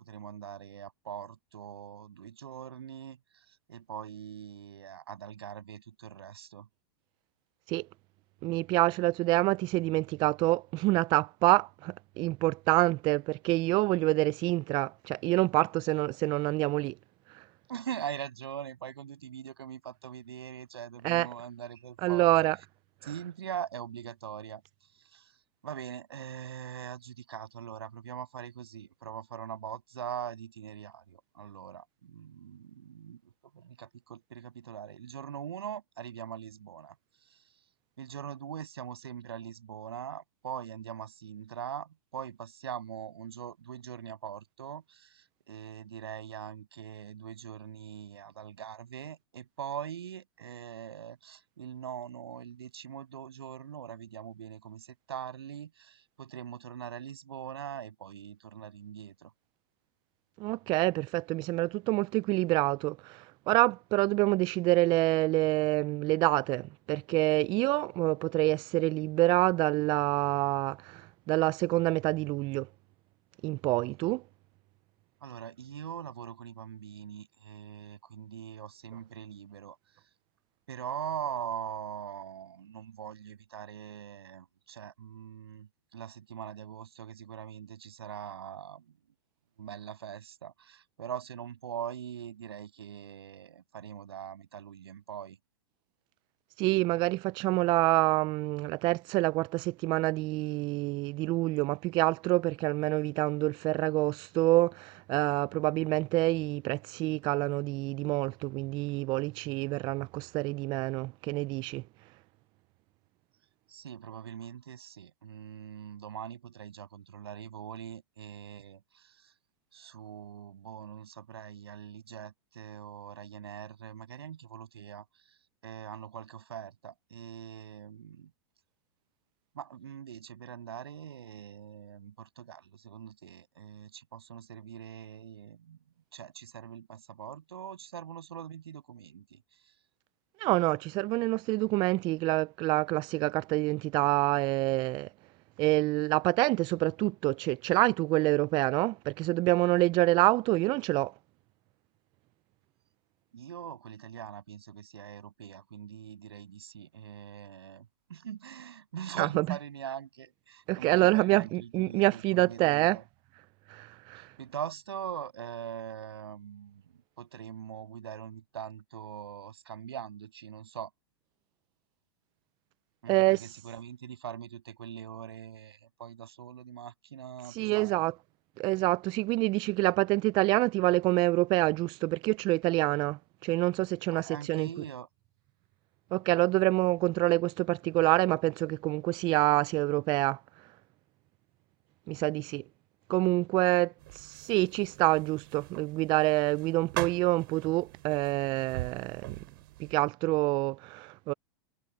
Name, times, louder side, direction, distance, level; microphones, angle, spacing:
voice 1, 0.0-6.7 17.7-22.3 23.0-24.6 25.1-25.3 25.6-36.9 37.3-37.4 38.0-59.3 75.2-79.8 80.7-88.9 89.6-95.4 113.7-119.3 119.7-125.0 125.6-128.3 129.5-135.8 136.1-139.4 153.3-163.0 164.4-166.8 167.2-170.9 173.0-178.0 184.1-185.1, right 9 dB, 80° right, 7.8 m, -42 dB
voice 2, 8.4-16.9 17.3-17.4 21.0-21.3 22.0-22.6 60.4-72.7 73.4-74.2 96.6-111.8 140.4-145.1 145.6-151.1 159.2-159.4 160.7-163.0 163.7-164.3 173.1-173.4 177.5-178.1 178.6-184.7 186.1-190.4 192.1-192.6 193.1-199.4 199.8-201.3, right 21 dB, 40° right, 0.5 m, -27 dB
sound 1, 194.0-200.1, right 17 dB, 60° right, 7.6 m, -43 dB
hypercardioid pair, 120°, 13 cm